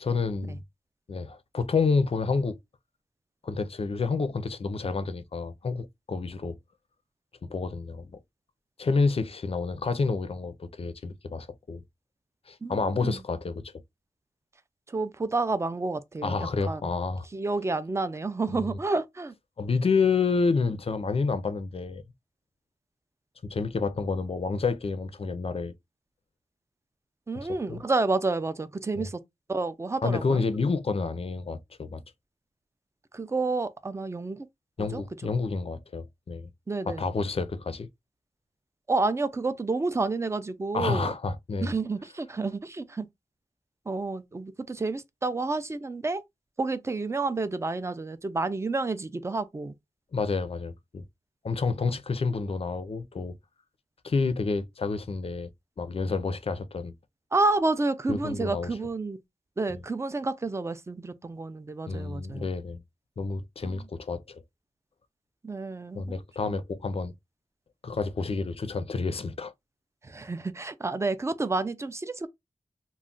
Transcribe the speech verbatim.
저는 네. 네, 보통 보면 한국 콘텐츠, 요새 한국 콘텐츠 너무 잘 만드니까 한국 거 위주로 좀 보거든요. 뭐 최민식 씨 나오는 카지노 이런 것도 되게 재밌게 봤었고 아마 안 보셨을 음, 것 같아요, 그렇죠? 저 보다가 만 것 같아요. 아, 그래요? 약간 아, 기억이 안 나네요. 음. 어, 미드는 제가 많이는 안 봤는데 좀 재밌게 봤던 거는 뭐 왕자의 게임 엄청 옛날에 음, 봤었고 맞아요, 맞아요, 맞아요. 그 네. 재밌었다고 아, 근데 그건 하더라고요. 이제 미국 거는 아닌 것 같죠, 맞죠? 그거 아마 영국 거죠? 영국 그죠? 영국인 것 같아요. 네. 아, 다 네네. 보셨어요, 끝까지? 어, 아니요. 그것도 너무 잔인해가지고, 아, 네. 어, 그것도 재밌었다고 하시는데, 거기 되게 유명한 배우들 많이 나오잖아요. 좀 많이 유명해지기도 하고. 맞아요, 맞아요. 그 엄청 덩치 크신 분도 나오고 또 키 되게 작으신데 막 연설 멋있게 하셨던 아, 맞아요. 그분, 그분도 제가 나오시고. 그분, 네, 네, 그분 생각해서 말씀드렸던 거였는데, 맞아요, 음, 맞아요. 네네. 너무 아, 재밌고 좋았죠. 네. 어, 네, 다음에 꼭 한번 끝까지 보시기를 추천드리겠습니다. 아, 네. 그것도 많이 좀 시리즈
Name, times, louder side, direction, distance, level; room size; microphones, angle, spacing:
voice 1, 0.0-0.6 1.1-2.6 3.4-6.6 7.5-8.2 8.8-11.8 12.5-13.6 16.2-17.3 18.5-18.7 19.6-22.0 23.4-25.7 27.7-27.8 29.0-29.1 30.0-32.0 34.8-36.5 36.9-37.9 40.7-41.7 50.1-51.0 51.4-53.3 54.0-55.5 55.8-56.9 58.1-58.7 61.9-62.8 63.2-64.4 65.9-67.1 67.8-69.5, left 4 dB, 45° left, 0.4 m, -29 dB
voice 2, 12.6-13.2 14.9-16.8 17.3-19.3 27.3-29.2 29.5-30.4 33.1-34.5 34.8-35.0 36.7-37.1 38.9-41.1 41.6-43.1 43.9-46.2 46.6-49.7 57.3-59.2 59.6-62.5 63.6-63.9 65.4-66.5 70.0-72.3, right 3 dB, 20° right, 0.3 m, -30 dB
2.3 x 2.1 x 3.7 m
wide cardioid pair, 100°, 14 cm